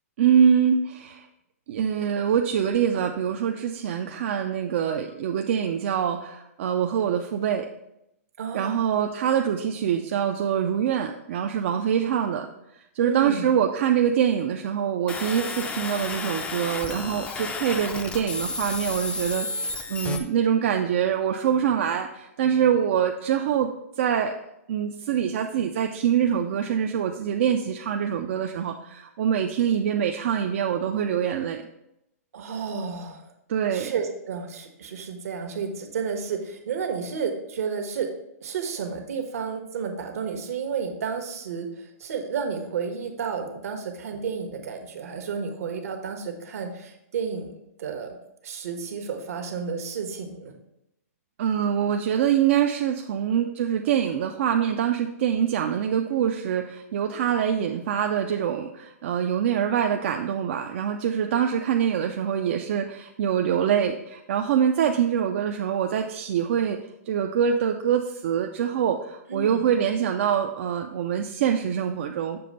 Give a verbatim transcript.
嗯，呃，我举个例子啊，比如说之前看那个有个电影叫，呃，《我和我的父辈》，然哦。后它的主题曲叫做《如愿》，然后是王菲唱的。就是当时嗯。我看这个电影的时候，我第一次听到的这首歌，然后就配着那个电影的画面，我就觉得，嗯，那种感觉我说不上来。但是我之后在，嗯，私底下自己在听这首歌，甚至是我自己练习唱这首歌的时候，我每听一遍，每唱一遍，我都会流眼泪。哦，确实对。哦，是是是这样，所以这真的是那你是觉得是是什么地方这么打动你？是因为你当时是让你回忆到你当时看电影的感觉，还是说你回忆到当时看电影的时期所发生的事情呢？嗯，我我觉得应该是从就是电影的画面，当时电影讲的那个故事，由它来引发的这种，呃，由内而外的感动吧。然后就是当时看电影的时候也是有流泪，然后后面再听这首歌的时候，我在体会这个歌的歌词之后，我又嗯。会联想到，呃，我们现实生活中。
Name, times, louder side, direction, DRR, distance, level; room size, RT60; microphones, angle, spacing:
voice 1, 0.2-1.3 1.7-7.7 8.5-12.5 12.9-23.7 24.0-24.4 24.7-31.6 33.5-33.9 51.4-66.8 67.1-72.4, right 8 dB, 50° right, 4 dB, 0.4 m, -24 dB
voice 2, 8.4-8.8 13.0-13.5 32.3-33.3 33.7-38.1 38.4-47.5 47.8-48.1 48.4-50.6 52.8-52.9 69.3-69.7, right 6 dB, 70° right, 5 dB, 1.2 m, -31 dB
sound 1, 15.1-20.2, left 4 dB, 10° left, 0.4 m, -32 dB
6.9 x 3.3 x 5.2 m, 0.84 s
hypercardioid pair, 155°, 8 cm